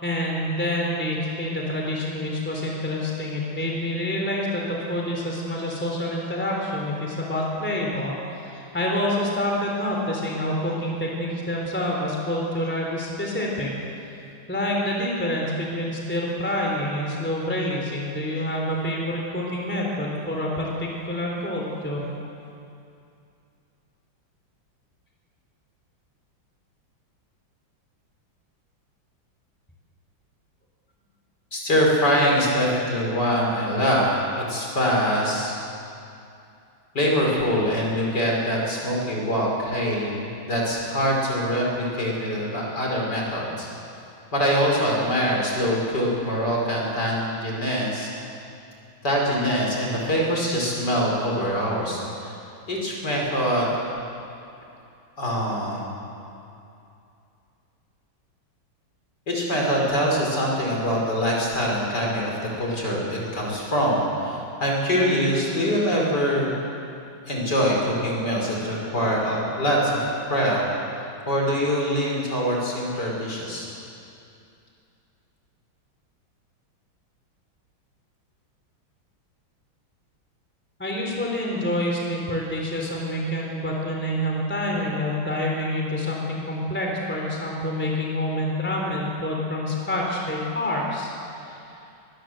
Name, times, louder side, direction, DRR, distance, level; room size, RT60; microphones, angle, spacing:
voice 1, 0.0-13.7 14.0-14.2 14.5-22.1 80.8-91.1 91.4-91.6, left 1 dB, 5° left, -1 dB, 3.3 m, -27 dB
voice 2, 31.5-35.5 36.9-40.2 40.5-43.7 44.3-48.1 49.0-52.4 52.7-53.7 55.2-56.0 59.3-66.6 67.3-70.6 71.3-73.7, equal, 50° left, -2 dB, 5.5 m, -24 dB
23.0 x 19.5 x 7.7 m, 2.6 s
omnidirectional pair, 2.3 m